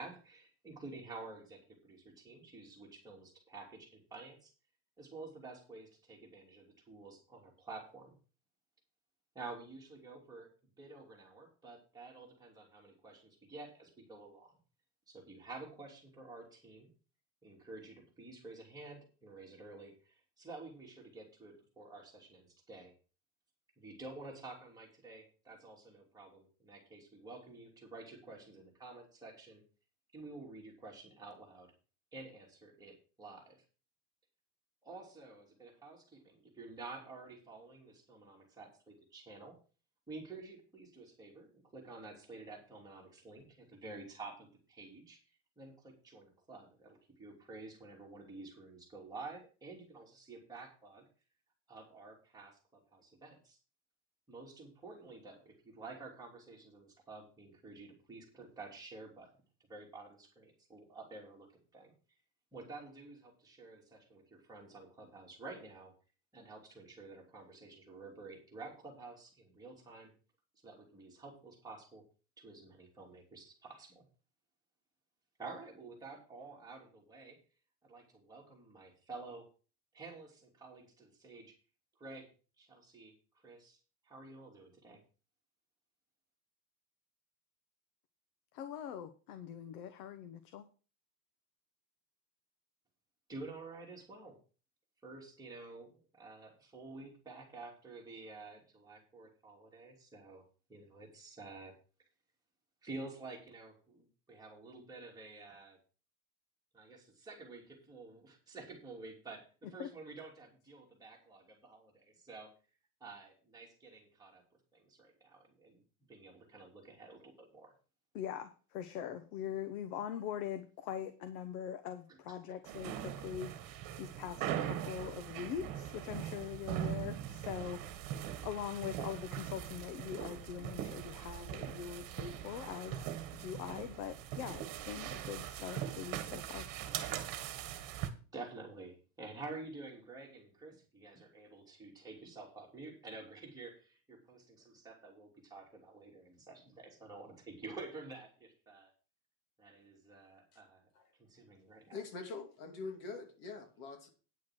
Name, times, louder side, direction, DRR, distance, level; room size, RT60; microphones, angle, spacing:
voice 1, 0.0-4.5 5.0-8.1 9.3-10.5 10.8-14.6 15.1-16.9 17.4-22.9 23.8-29.6 30.1-31.7 32.1-33.6 34.8-39.5 40.1-45.2 45.6-51.1 51.7-53.6 54.3-59.3 59.7-61.5 61.7-61.9 62.5-65.9 66.3-70.1 70.6-72.0 72.4-74.0 75.4-77.4 77.8-79.5 79.9-81.5 82.0-82.3 82.6-83.1 83.4-83.8 84.0-85.0 93.3-94.4 95.0-100.4 100.7-101.7 102.8-105.8 106.7-112.5 113.0-114.4 114.7-115.8 116.1-117.7 122.1-122.2 138.3-148.9 149.6-150.9 151.2-152.0, right 3 dB, 10° right, -3 dB, 3.0 m, -50 dB
voice 2, 88.5-90.6 109.8-109.9 118.1-123.5 124.0-128.1 128.4-136.7, left 9 dB, 85° left, 9 dB, 1.2 m, -42 dB
sound 1, 122.7-138.1, right 11 dB, 50° right, 1.6 m, -41 dB
voice 3, 151.9-154.1, left 4 dB, 65° left, 5 dB, 2.7 m, -44 dB
9.9 x 6.5 x 5.9 m, 0.36 s
cardioid pair, 170°, 43 cm